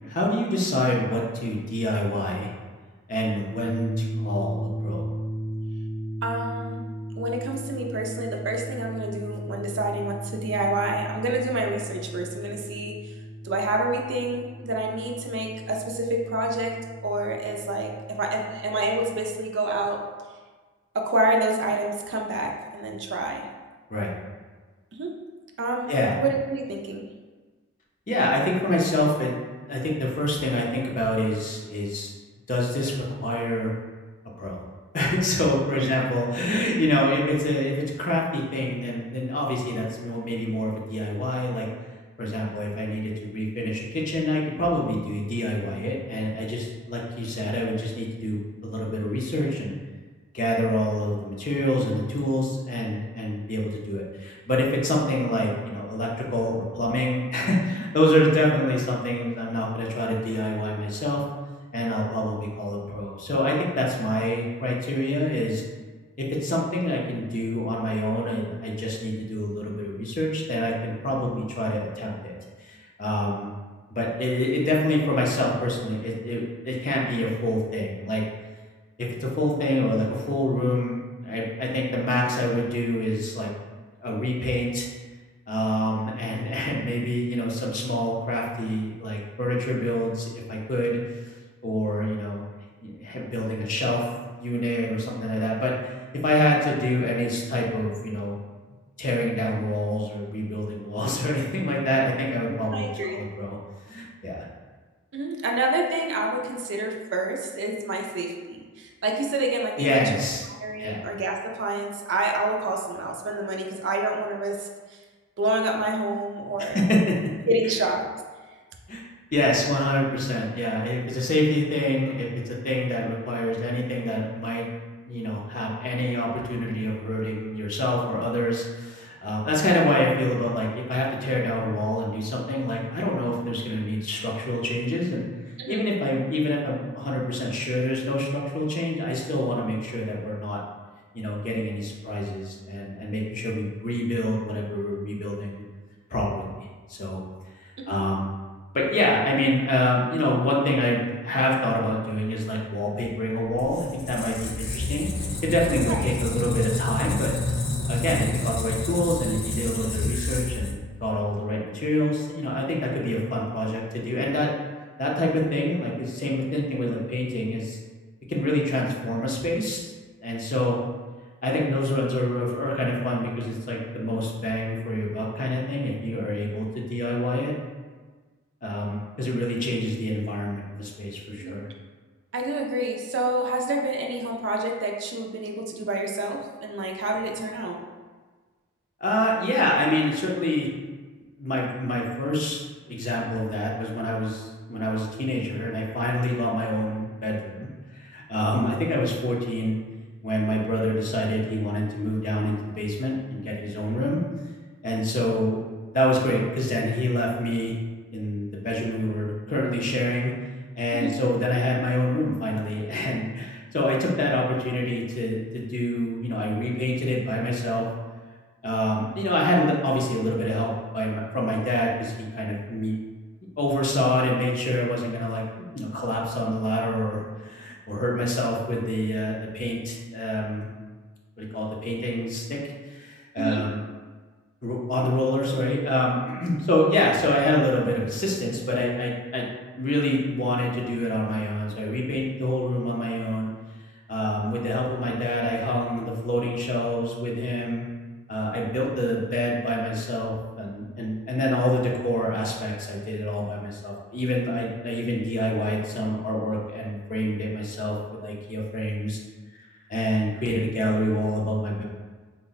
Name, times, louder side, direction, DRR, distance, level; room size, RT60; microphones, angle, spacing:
voice 1, 0.1-2.5 3.1-5.1 23.9-24.1 25.9-26.2 28.1-29.3 29.7-32.1 32.5-33.7 34.4-34.6 34.9-41.7 42.2-49.7 50.3-61.2 61.7-65.6 66.2-72.3 72.7-73.5 73.9-78.2 79.0-83.5 84.0-84.9 85.5-91.0 91.6-92.4 92.8-94.1 94.4-98.3 99.0-103.6 103.9-104.5 109.8-110.4 110.8-111.0 116.6-117.2 118.9-119.0 119.3-124.6 125.0-135.3 135.7-140.6 141.1-145.6 146.1-146.5 146.9-147.2 147.9-148.3 148.7-157.3 157.9-164.5 165.0-167.8 168.3-169.9 170.2-170.8 171.4-177.5 178.6-181.7 189.0-190.7 191.4-192.6 192.9-197.7 197.9-199.8 200.2-204.2 204.8-205.6 205.9-207.7 208.1-210.3 210.8-217.9 218.6-223.0 223.6-230.7 231.4-233.8 234.6-239.5 239.8-243.5 244.1-247.8 248.3-258.0 258.2-259.2 259.9-261.8, left 1 dB, 40° left, -1 dB, 0.6 m, -26 dB
sound 1, 3.5-19.3, equal, 30° right, 0.8 m, -35 dB
voice 2, 6.2-6.8 7.2-13.0 13.4-16.7 17.0-20.0 20.9-23.4 24.9-25.1 25.6-27.0 35.7-35.9 102.6-103.2 105.1-110.0 110.6-114.6 115.4-116.8 117.5-118.0 135.6-135.8 147.8-148.0 155.8-156.0 181.4-181.5 182.3-187.8 210.9-211.1 233.4-233.6, right 2 dB, 65° right, 2 dB, 0.5 m, -27 dB
Squeak, 153.5-161.2, left 2 dB, 80° left, 0.6 m, -29 dB
4.0 x 2.1 x 3.9 m, 1.3 s
head